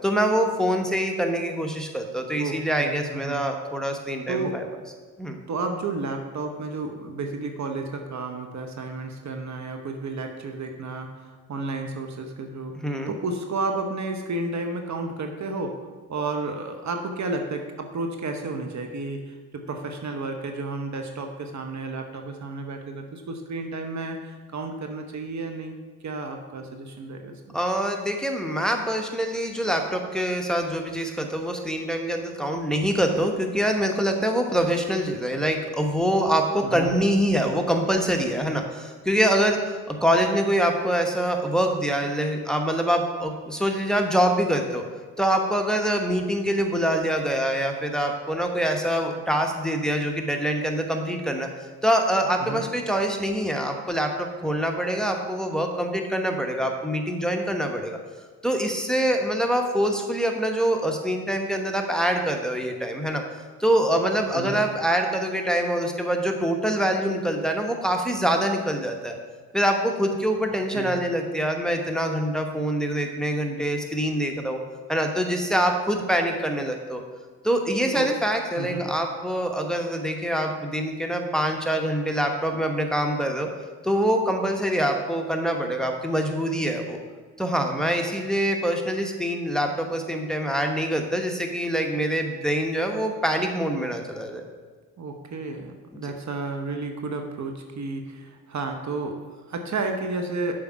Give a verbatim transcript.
तो मैं वो फ़ोन से ही करने की कोशिश करता हूँ, तो इसीलिए आई ओके। गेस मेरा थोड़ा स्क्रीन तो टाइम फ़ाइव आवर्स। हुँ। तो आप जो लैपटॉप में जो बेसिकली कॉलेज का काम होता है, असाइनमेंट्स करना या कुछ भी लेक्चर देखना ऑनलाइन सोर्सेज के थ्रू, हुँ। तो उसको आप अपने स्क्रीन टाइम में काउंट करते हो? और आपको क्या लगता है कि अप्रोच कैसे होनी चाहिए कि जो प्रोफेशनल वर्क है, जो हम डेस्कटॉप के सामने या लैपटॉप के सामने बैठ के करते हैं, उसको स्क्रीन टाइम में काउंट करना चाहिए या नहीं? क्या आपका सजेशन रहेगा इसमें? अ, देखिए मैं पर्सनली जो लैपटॉप के साथ जो भी चीज़ करता हूँ वो स्क्रीन टाइम के अंदर काउंट नहीं करता हूँ, क्योंकि यार मेरे को लगता है वो प्रोफेशनल चीज़ है, लाइक वो आपको हुँ, हुँ। करनी ही है, वो कंपलसरी है है ना? क्योंकि अगर कॉलेज ने कोई आपको ऐसा वर्क दिया है, लाइक आप मतलब आप अ, सोच लीजिए आप जॉब भी करते हो, तो आपको अगर मीटिंग के लिए बुला लिया गया या फिर आपको ना कोई ऐसा टास्क दे दिया जो कि डेडलाइन के अंदर कंप्लीट करना है, तो अ, हुँ, आपके पास हुँ। कोई चॉइस नहीं है, आपको लैपटॉप खोलना पड़ेगा, आपको वो वर्क कंप्लीट करना पड़ेगा, आपको मीटिंग जॉइन करना पड़ेगा। तो इससे मतलब आप फ़ोर्सफुली अपना जो अ, स्क्रीन टाइम के अंदर आप ऐड कर रहे हो ये टाइम, है ना? तो अ, मतलब हुँ, अगर आप हुँ। ऐड करोगे टाइम और उसके बाद जो टोटल वैल्यू निकलता है ना, वो काफ़ी ज़्यादा निकल जाता है। फिर आपको खुद के ऊपर टेंशन जी। आने लगती है, यार मैं इतना घंटा फ़ोन देख रहा हूँ, इतने घंटे स्क्रीन देख रहा हूँ, है ना? तो जिससे आप खुद पैनिक करने लगते हो। तो ये तो सारे फैक्ट्स हैं, हुँ, लाइक हुँ। आप अगर देखिए आप दिन के ना पाँच चार घंटे लैपटॉप में अपने काम कर रहे हो, तो वो कंपल्सरी है, आपको करना पड़ेगा, आपकी मजबूरी है वो। तो हाँ, मैं इसीलिए पर्सनली स्क्रीन लैपटॉप का स्क्रीन टाइम ऐड नहीं करता, जिससे कि लाइक मेरे ब्रेन जो है वो पैनिक मोड में ना चला जाए। Okay, ji. That's a really good approach कि हाँ, तो अच्छा है कि जैसे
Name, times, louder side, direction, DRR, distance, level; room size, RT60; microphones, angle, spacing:
voice 1, 0.0-4.7 5.2-5.4 12.8-13.1 27.5-44.8 45.2-51.5 51.8-58.0 58.4-63.2 63.6-69.1 69.5-74.6 74.9-77.0 77.4-83.5 83.8-87.0 87.4-94.4 96.0-96.1, equal, ahead, 3 dB, 1.0 m, -25 dB
voice 2, 2.4-3.4 4.3-4.6 5.5-12.8 13.1-15.8 16.1-25.8 26.0-27.6 36.6-37.0 52.4-52.7 64.3-64.6 70.7-70.9 77.9-78.1 78.6-78.9 95.0-100.5, right 3 dB, 45° right, 4 dB, 0.9 m, -32 dB
7.0 x 5.1 x 4.6 m, 1.4 s
hypercardioid pair, 50°, 40 cm